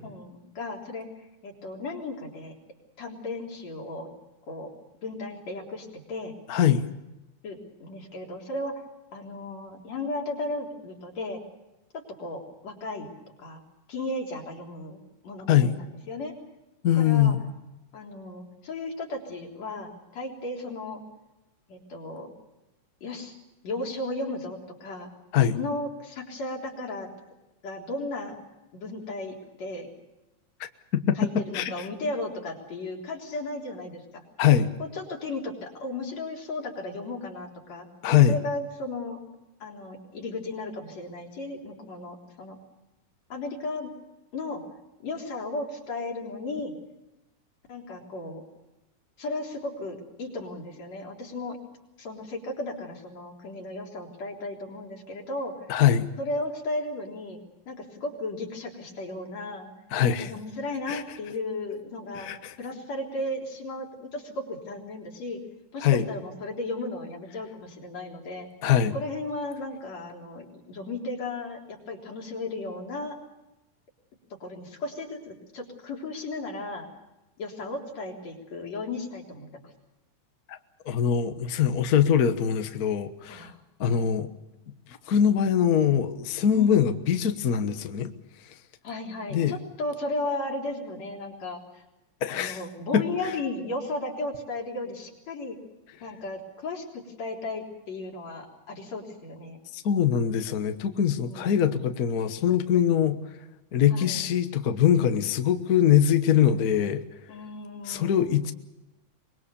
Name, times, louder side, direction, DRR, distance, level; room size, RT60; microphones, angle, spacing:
voice 1, 0.0-1.1 1.4-2.5 3.0-4.1 4.5-4.7 5.0-6.3 7.4-8.8 9.1-11.4 11.9-13.1 13.4-13.6 13.9-15.0 15.2-16.4 16.9-17.4 17.9-21.0 21.7-22.3 23.0-23.4 23.6-25.1 25.5-27.1 27.6-28.4 28.7-29.9 31.2-34.2 34.8-37.9 38.3-39.2 39.6-42.6 43.3-43.9 44.3-44.6 45.0-46.7 47.7-48.4 49.2-51.6 52.0-55.8 56.2-57.4 57.7-59.7 60.1-62.3 62.6-65.4 65.7-68.5 68.9-73.2 74.3-76.9 77.4-79.7 83.3-83.6 86.5-87.0 88.8-91.8 92.3-95.6 96.0-99.6 101.3-101.8 103.9-104.3 107.3-108.5, left 2 dB, 55° left, 0 dB, 4.7 m, -35 dB
voice 2, 6.5-6.8 15.5-15.7 16.8-17.4 25.3-25.6 30.9-31.8 34.4-34.7 38.0-38.3 55.7-56.1 59.9-60.3 60.9-61.0 62.1-62.5 65.8-66.0 68.6-68.9 80.5-80.6 80.8-83.5 83.8-84.3 85.1-88.1 89.3-89.5 92.2-92.6 92.9-93.0 99.7-103.2 103.7-107.0 107.9-108.5, left 9 dB, 85° left, 9 dB, 0.8 m, -22 dB
24.0 x 21.5 x 7.0 m, 0.99 s
omnidirectional pair, 3.6 m